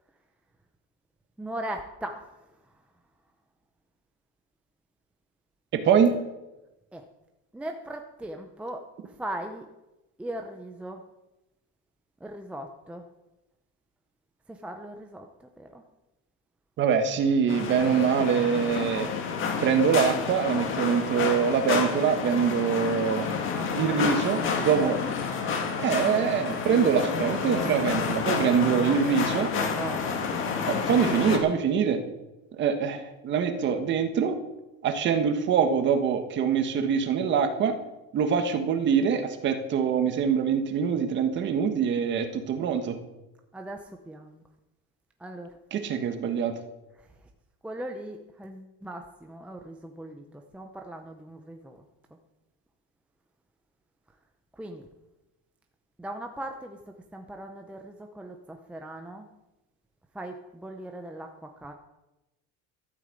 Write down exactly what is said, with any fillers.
un'oretta. E poi? E nel frattempo fai il riso, il risotto. Sai farlo il risotto, vero? Vabbè, sì, bene o male, prendo l'acqua, la metto dentro la pentola, prendo il riso, dopo eh, prendo l'acqua, metto dentro la pentola, poi prendo il riso, fammi finire, fammi finire, eh, la metto dentro, accendo il fuoco dopo che ho messo il riso nell'acqua, lo faccio bollire, aspetto, mi sembra, venti minuti, trenta minuti e è tutto pronto. Adesso piango. Allora, che c'è che è sbagliato? Quello lì al massimo è un riso bollito, stiamo parlando di un risotto. Quindi, da una parte, visto che stiamo parlando del riso con lo zafferano, fai bollire dell'acqua calda.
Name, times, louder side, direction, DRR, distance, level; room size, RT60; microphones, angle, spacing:
voice 1, 1.4-2.3 2.7-2.8 6.9-7.0 7.5-9.7 10.2-11.1 12.2-13.1 14.5-15.8 23.5-24.2 28.5-28.9 29.4-30.4 43.5-44.4 45.2-45.5 47.0-47.1 47.6-50.3 50.5-51.8 54.5-54.9 56.0-59.3 60.1-61.7, right 1 dB, 5° right, 4 dB, 0.6 m, -39 dB
voice 2, 5.7-6.2 16.8-19.1 19.6-23.3 23.8-25.0 25.8-29.5 30.7-32.0 32.6-34.4 34.8-37.8 38.1-43.0 45.7-46.6, right 7 dB, 35° right, 8 dB, 1.5 m, -24 dB
sound 1, 17.5-31.4, left 5 dB, 35° left, 1.9 m, -29 dB
13.0 x 9.0 x 7.7 m, 0.99 s
cardioid pair, 175°, 34 cm